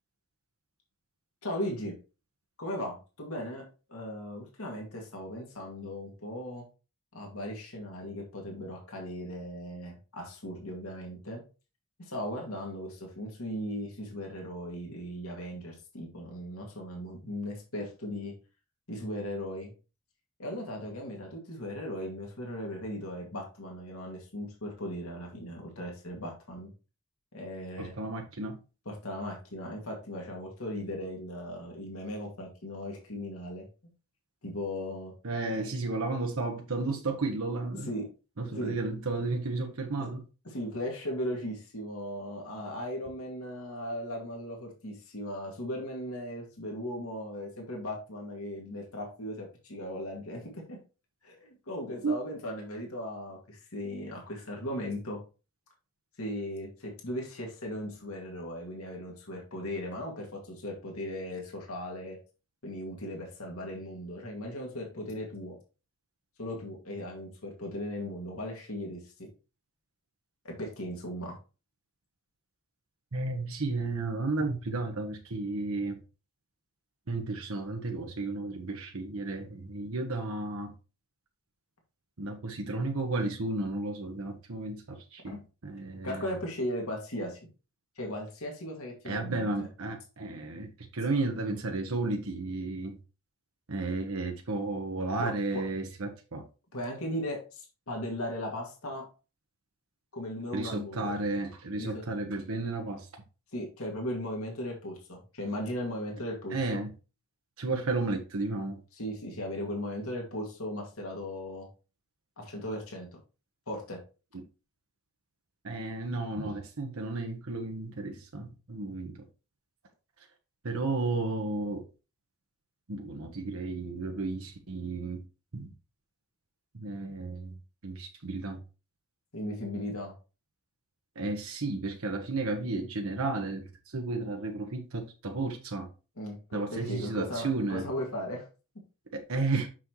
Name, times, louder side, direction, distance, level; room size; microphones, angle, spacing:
voice 1, 1.4-2.0 2.6-6.6 7.1-11.4 12.0-18.3 18.9-19.7 20.4-26.7 27.3-28.0 28.9-33.7 34.4-35.1 35.6-35.7 37.8-38.1 38.5-38.8 40.0-40.1 40.5-50.8 51.2-55.2 56.2-62.2 62.6-65.6 66.4-69.3 70.4-71.4 85.2-85.4 86.0-87.4 88.0-89.7 95.2-95.6 96.7-99.1 100.1-101.1 101.8-102.1 103.5-106.8 108.9-111.7 112.4-113.1 113.7-114.0 129.3-130.1 136.2-138.5, left 1 dB, 80° left, 2.1 m, -37 dB
voice 2, 27.8-28.6 35.2-37.9 38.4-40.2 52.0-52.1 73.1-76.0 77.1-80.7 82.2-85.4 85.6-86.3 89.0-93.0 93.7-96.4 100.5-103.1 106.5-106.9 107.6-108.8 115.6-119.2 120.6-121.8 122.9-125.2 125.5-125.7 126.7-127.6 127.8-128.6 131.2-135.9 136.5-137.9 139.1-139.7, right 3 dB, 75° right, 1.0 m, -33 dB
6.1 x 6.1 x 3.0 m
head